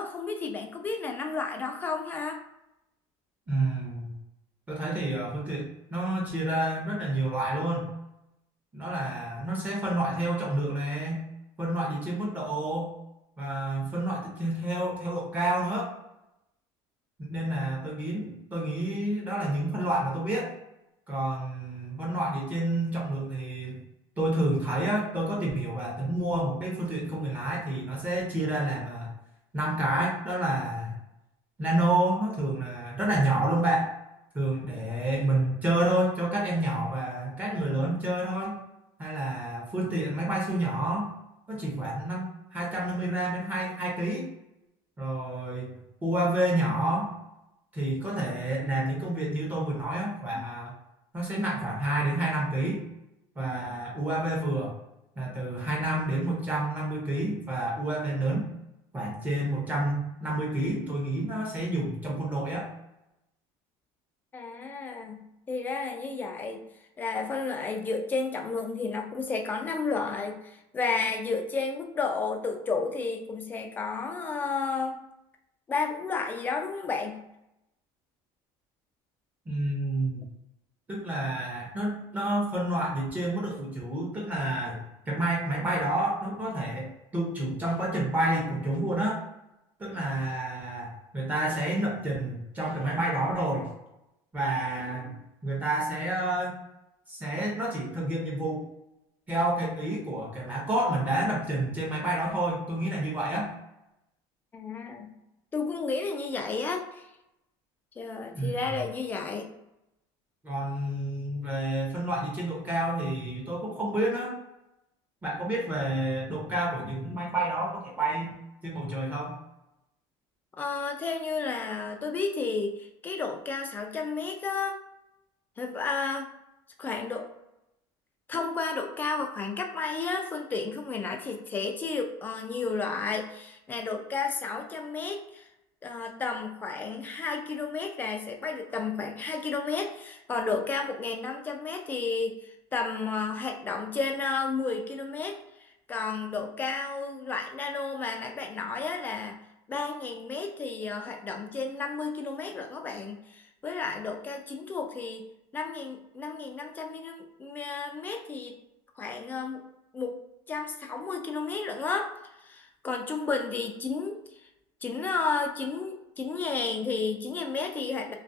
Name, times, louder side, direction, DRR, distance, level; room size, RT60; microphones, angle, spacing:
voice 1, 0.0-2.4 50.3-50.4 53.4-53.8 64.3-66.6 67.0-75.0 75.7-77.3 104.5-105.2 105.5-107.1 108.0-109.5 120.6-124.8 125.6-126.3 126.8-127.3 128.3-135.5 135.8-149.4 149.7-158.6 159.0-159.6 159.9-160.2 160.5-162.1 162.4-164.2 164.8-168.1, left 4 dB, 15° left, 3 dB, 0.3 m, -32 dB
voice 2, 3.5-4.1 4.7-7.9 8.7-11.2 11.6-12.9 13.4-15.9 17.2-20.5 21.1-23.8 24.2-29.1 29.5-31.0 31.6-33.9 34.3-38.6 39.0-41.1 41.5-44.3 45.0-47.2 47.7-50.7 51.1-52.8 53.4-54.7 55.2-58.5 58.9-62.7 79.5-80.2 80.9-89.2 89.8-93.7 94.3-96.6 97.1-98.6 99.3-103.5 108.3-108.8 110.4-114.3 115.2-118.3 118.6-119.4, right 1 dB, 15° right, -3 dB, 0.7 m, -29 dB
2.4 x 2.2 x 2.6 m, 0.87 s
cardioid pair, 150°, 11 cm